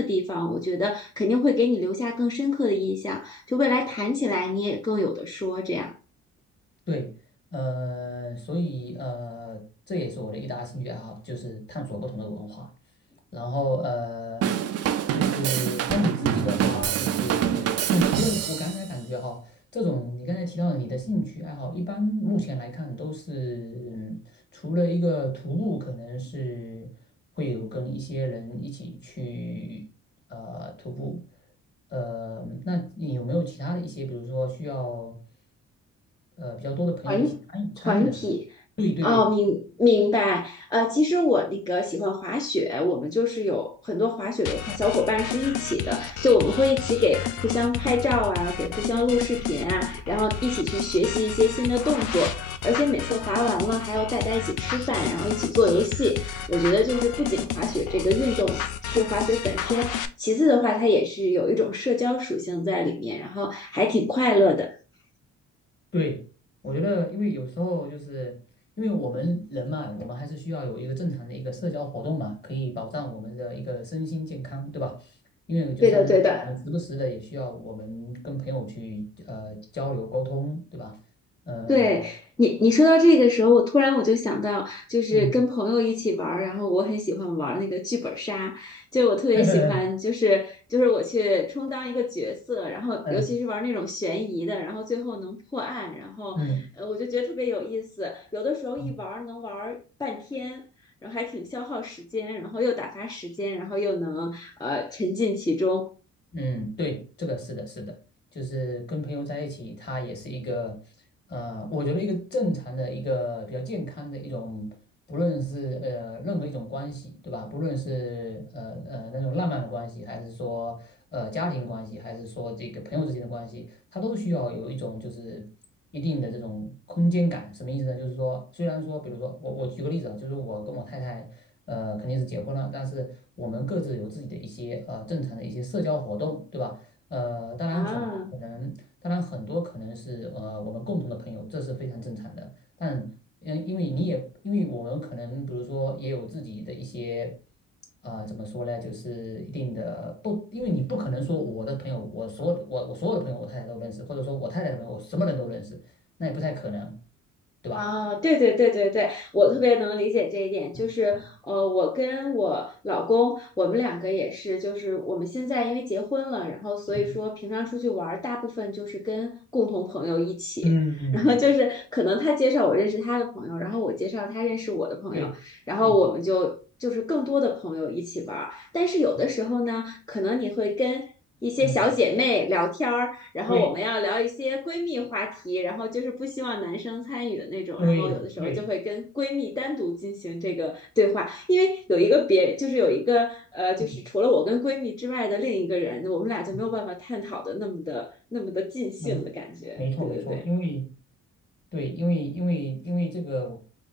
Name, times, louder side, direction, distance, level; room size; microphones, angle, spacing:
voice 1, 0.0-5.9 37.1-37.3 37.9-38.4 39.0-64.7 75.8-76.5 81.7-96.4 96.8-100.6 101.0-105.9 137.7-138.3 157.7-170.6 171.1-175.3 175.7-176.5 176.8-181.1 181.4-200.4, left 3 dB, 15° left, 0.5 m, -25 dB
voice 2, 7.5-12.7 13.3-14.7 15.1-24.2 24.5-26.9 27.4-29.9 30.3-31.2 31.9-35.2 36.4-38.3 38.8-39.3 65.9-66.2 66.6-68.4 68.8-75.1 75.5-76.1 76.4-81.0 81.5-82.0 85.1-85.4 89.3-89.8 93.0-93.3 96.3-96.7 98.8-98.9 106.3-108.0 108.3-110.8 111.3-114.7 115.1-125.5 125.9-138.8 139.0-142.5 142.8-143.1 143.4-147.3 148.0-155.8 156.2-157.0 157.6-157.9 160.7-160.9 161.1-161.2 166.9-167.2 170.6-171.4 175.1-175.3 175.8-176.0 181.6-181.9 183.5-183.7 187.8-188.6 193.8-194.0 196.5-196.6 199.0-199.2 199.8-200.9 201.7-203.6, equal, 35° left, 1.4 m, -30 dB
Drum kit / Drum, 14.4-18.8, right 9 dB, 55° right, 0.4 m, -25 dB
sound 1, 44.4-60.1, left 9 dB, 80° left, 0.5 m, -31 dB
4.3 x 3.7 x 2.4 m
cardioid pair, 90°, 30 cm